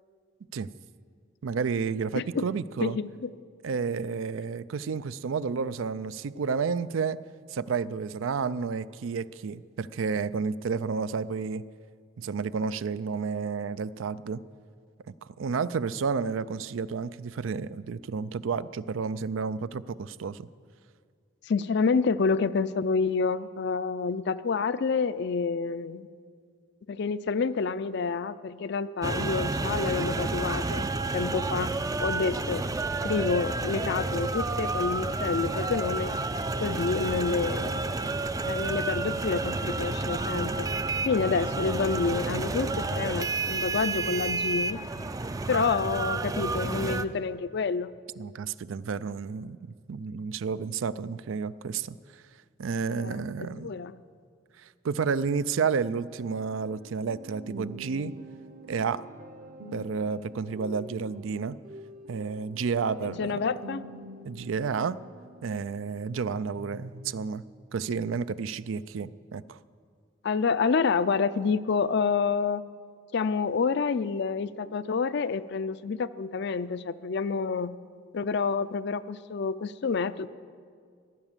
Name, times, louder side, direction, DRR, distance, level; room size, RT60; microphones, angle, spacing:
voice 1, 1.4-3.0 3.6-7.2 7.5-11.6 12.2-14.4 15.1-20.5 48.2-49.6 49.9-52.0 52.6-53.7 54.6-58.2 58.7-59.1 59.7-61.6 62.1-63.4 64.3-65.0 65.4-67.4 67.7-69.6, right 5 dB, 80° right, 16 dB, 0.4 m, -31 dB
voice 2, 2.8-3.3 21.4-26.1 26.9-30.9 31.1-31.8 32.0-32.6 33.0-36.2 36.6-37.8 38.5-40.7 41.0-44.8 45.5-47.9 52.9-54.0 63.0-63.8 70.2-72.6 73.1-77.8 78.1-80.3, left 5 dB, 60° left, 15 dB, 0.4 m, -28 dB
sound 1, 29.0-47.0, right 3 dB, 15° right, 0.4 m, -30 dB
sound 2, 56.1-66.2 66.5-67.3, right 1 dB, 45° right, 0.8 m, -46 dB
15.5 x 11.0 x 7.3 m, 2.1 s
head